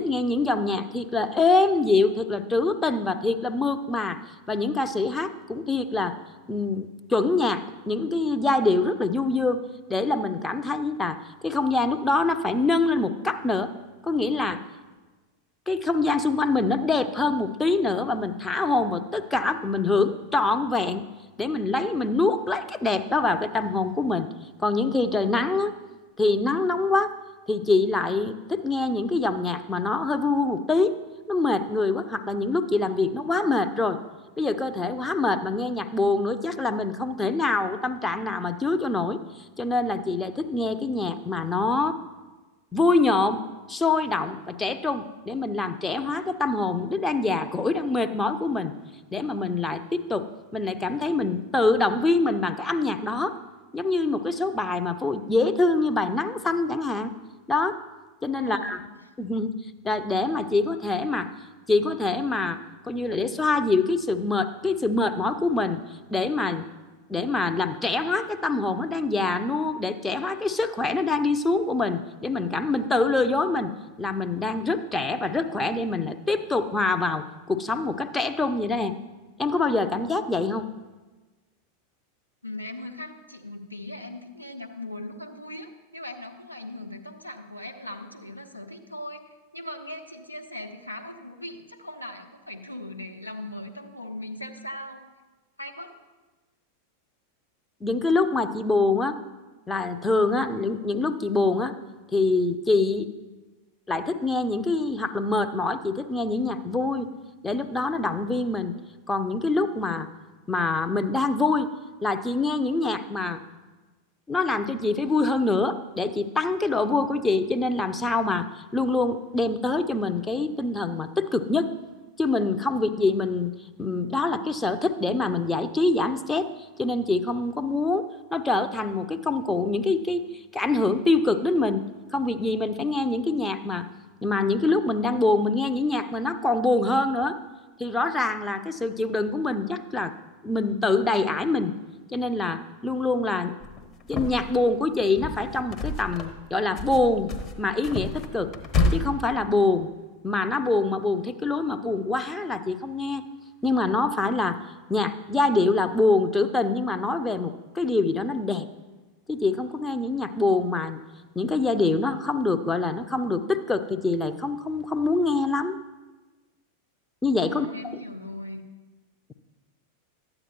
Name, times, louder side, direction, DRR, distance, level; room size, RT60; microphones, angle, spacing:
voice 1, 0.0-4.2 4.5-6.1 6.5-9.6 9.9-11.2 11.4-13.7 14.0-14.6 15.7-21.0 21.4-24.3 24.6-25.7 26.2-27.1 27.5-30.9 31.3-34.0 34.4-42.0 42.7-43.4 43.7-48.7 49.1-50.3 50.5-53.4 53.7-57.1 57.5-57.8 58.2-58.8 59.2-59.5 59.8-61.3 61.7-62.6 62.9-65.8 66.1-66.7 67.1-73.7 74.0-78.9 79.4-80.7 97.8-99.2 99.7-101.7 102.1-103.1 103.9-107.1 107.4-108.7 109.1-110.1 110.5-111.7 112.0-113.4 114.3-118.5 118.7-121.7 122.2-123.5 123.8-126.5 126.8-130.3 130.5-131.8 132.1-133.9 134.2-137.4 137.8-140.1 140.4-141.7 142.1-143.6 144.1-147.3 147.6-148.5 148.9-149.9 150.2-153.2 153.6-154.6 154.9-158.7 159.3-161.0 161.4-165.8 167.2-167.7, left 3 dB, 10° left, 8 dB, 0.5 m, -25 dB
voice 2, 58.4-59.1 82.4-89.2 89.5-95.0 95.6-95.9 167.5-168.6, left 1 dB, 85° left, 5 dB, 0.7 m, -39 dB
sound 1, 143.6-144.6 145.0-146.4 146.7-149.0, left 3 dB, 30° left, 0.9 m, -29 dB
12.5 x 9.0 x 3.0 m, 1.2 s
figure-of-eight pair, 90°, 0 cm